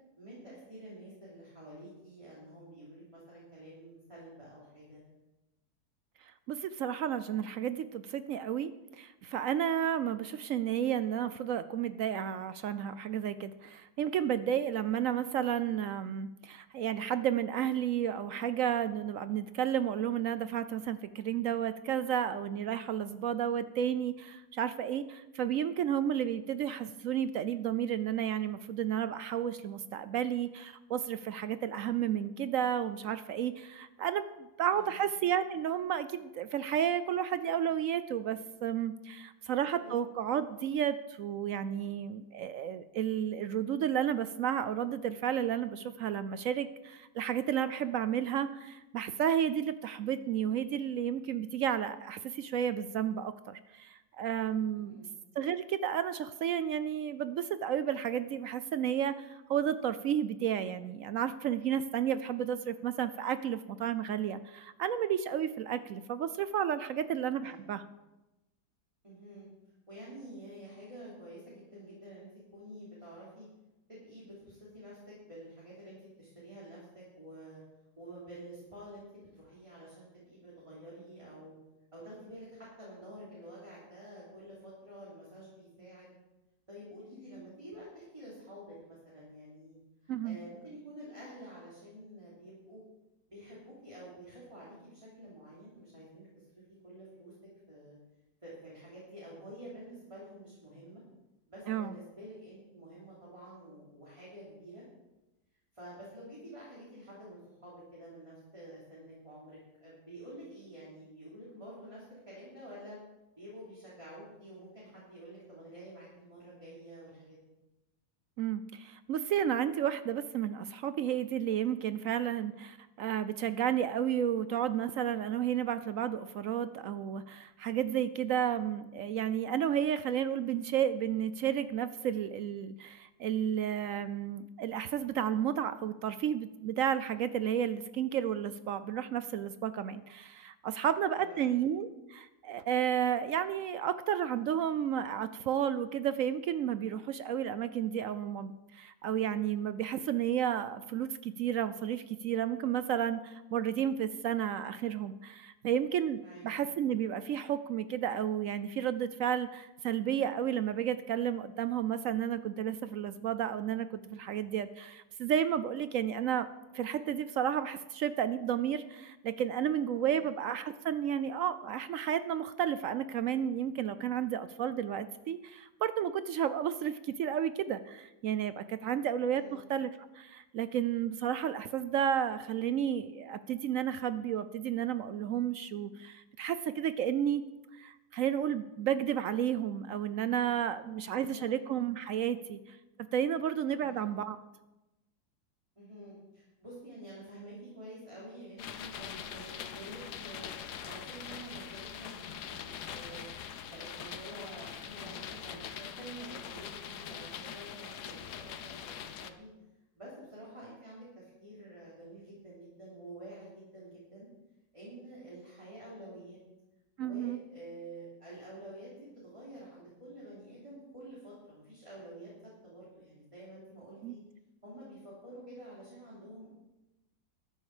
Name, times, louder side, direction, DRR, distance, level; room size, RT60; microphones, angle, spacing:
voice 1, 0.2-5.0 34.7-35.0 39.6-39.9 54.7-55.1 67.4-67.6 69.0-69.5 69.9-73.5 73.9-77.6 78.0-81.5 81.9-86.1 86.7-89.7 90.0-92.8 93.3-97.3 97.7-98.0 98.4-101.0 101.5-104.8 105.7-113.0 113.4-117.4 141.1-141.6 156.2-156.6 170.0-170.3 179.3-179.6 191.1-191.6 193.7-194.0 195.7-200.5 200.8-203.3 203.7-209.5 210.0-214.3 214.7-216.4 217.0-224.2 224.6-226.5, right 1 dB, 20° right, -7 dB, 3.3 m, -49 dB
voice 2, 6.5-8.7 9.0-55.0 55.4-67.8 90.1-90.4 101.7-101.9 118.4-166.5 166.7-179.9 180.1-187.4 187.7-192.8 193.1-194.4 217.0-217.4 224.0-224.1, right 9 dB, 70° right, 13 dB, 0.8 m, -32 dB
sound 1, 198.6-209.3, left 9 dB, 80° left, 1.3 m, -43 dB
13.5 x 9.8 x 4.9 m, 0.99 s
omnidirectional pair, 1.7 m